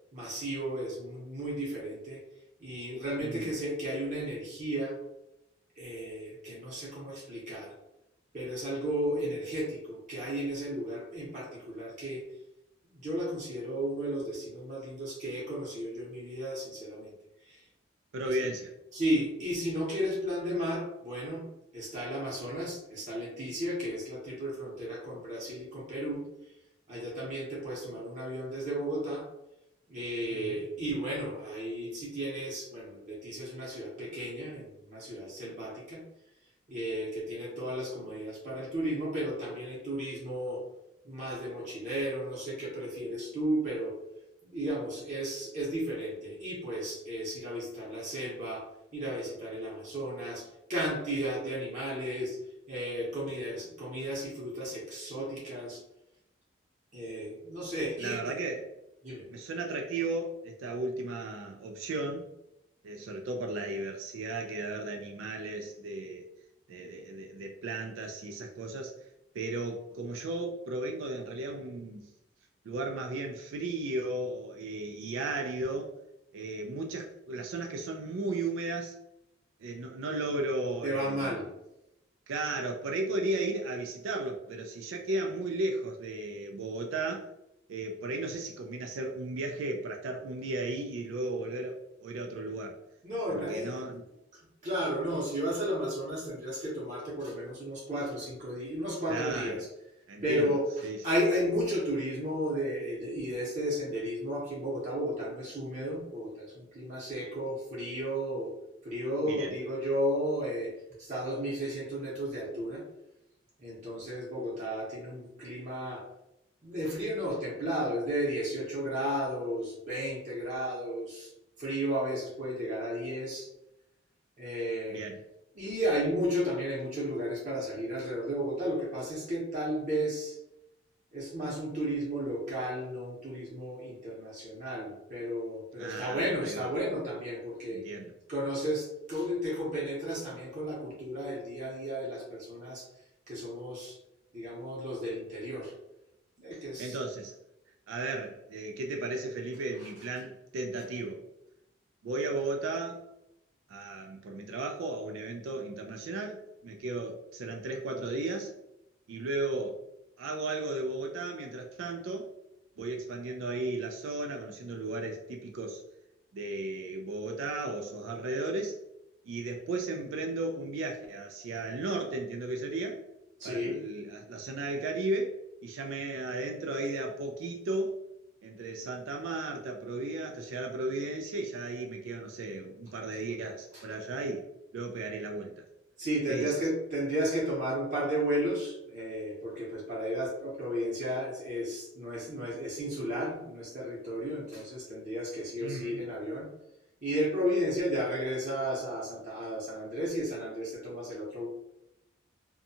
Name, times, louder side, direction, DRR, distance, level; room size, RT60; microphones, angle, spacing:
voice 1, 0.1-2.2 2.6-5.0 5.8-7.8 8.3-12.2 12.9-17.1 17.4-17.6 18.3-18.4 18.9-21.5 21.7-26.2 26.9-29.3 29.9-36.0 36.7-40.6 41.0-43.9 44.4-48.7 48.9-52.4 52.7-55.8 56.9-58.3 59.0-59.3 80.8-81.5 93.0-93.8 94.6-99.7 100.2-108.5 108.8-110.7 111.0-112.8 113.6-116.1 116.6-121.3 121.6-123.5 124.4-125.0 125.5-130.4 131.1-137.8 138.3-142.9 143.3-144.0 144.3-145.7 146.4-147.0 149.8-149.9 173.4-173.8 183.7-183.8 186.0-196.5 197.0-201.5, equal, 40° right, -6 dB, 0.8 m, -34 dB
voice 2, 18.1-18.7 30.3-30.6 58.0-58.7 59.3-62.2 62.8-66.3 66.7-68.9 69.3-72.1 72.6-75.9 76.3-79.0 79.6-81.4 82.3-87.3 87.7-92.8 93.3-94.0 99.1-99.6 100.1-100.5 100.8-101.0 109.3-109.5 124.9-125.2 135.8-136.7 137.7-138.1 146.8-147.3 147.9-151.2 152.0-153.1 153.7-158.5 159.1-159.8 160.2-162.3 162.8-165.8 166.3-168.8 169.3-173.0 173.4-178.0 178.4-184.5 184.7-185.6 186.3-186.5 195.6-196.0, right 2 dB, 85° right, 2 dB, 0.3 m, -35 dB
2.6 x 2.2 x 2.6 m, 0.86 s
head